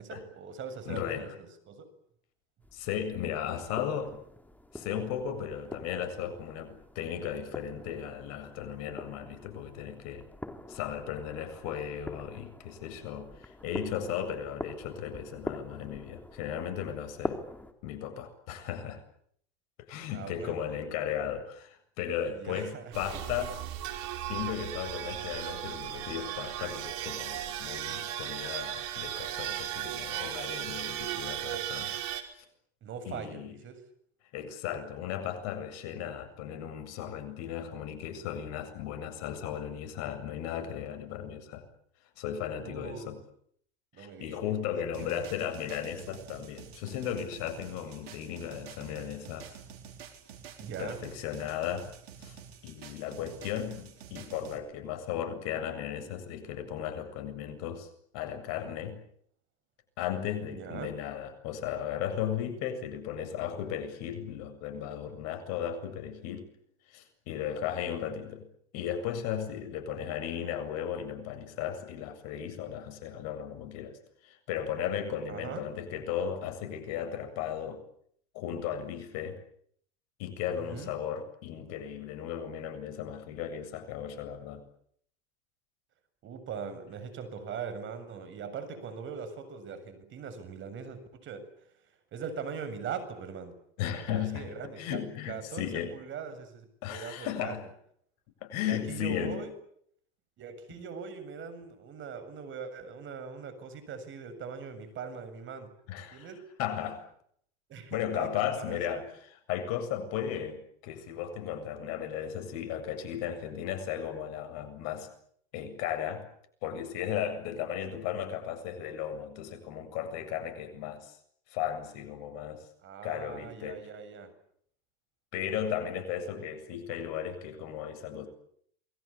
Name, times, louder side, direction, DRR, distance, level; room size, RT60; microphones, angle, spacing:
voice 1, 0.0-1.9 20.1-20.8 22.2-23.2 31.1-31.2 32.8-33.8 42.5-43.2 43.9-44.6 45.0-45.1 50.6-51.1 60.4-61.0 75.3-75.7 80.6-80.9 86.2-91.6 92.1-93.5 94.0-95.0 95.3-97.6 98.6-99.5 100.4-105.7 106.1-106.4 107.7-109.1 122.8-124.3, right 6 dB, 40° right, 12 dB, 7.3 m, -41 dB
voice 2, 0.9-1.3 2.7-4.2 4.7-10.2 10.7-17.4 17.8-19.0 19.9-23.5 24.3-31.9 32.2-32.4 33.0-33.5 34.3-41.6 42.2-43.2 44.0-49.5 50.8-51.9 52.2-57.9 58.1-59.0 60.0-66.5 66.9-68.5 68.7-77.8 78.3-79.4 80.2-84.6 93.8-96.0 96.8-97.6 98.4-99.4 105.9-106.3 106.6-107.0 107.9-115.1 115.5-116.3 116.6-121.1 121.5-122.6 123.0-123.8 125.3-128.3, left 9 dB, 60° left, 9 dB, 7.8 m, -36 dB
sound 1, 2.6-17.7, left 1 dB, 5° left, 3.9 m, -44 dB
sound 2, 22.9-32.2, right 12 dB, 60° right, 5.4 m, -36 dB
sound 3, 44.9-54.6, right 7 dB, 85° right, 5.4 m, -49 dB
28.5 x 22.5 x 8.6 m, 0.67 s
supercardioid pair, 105°, 30 cm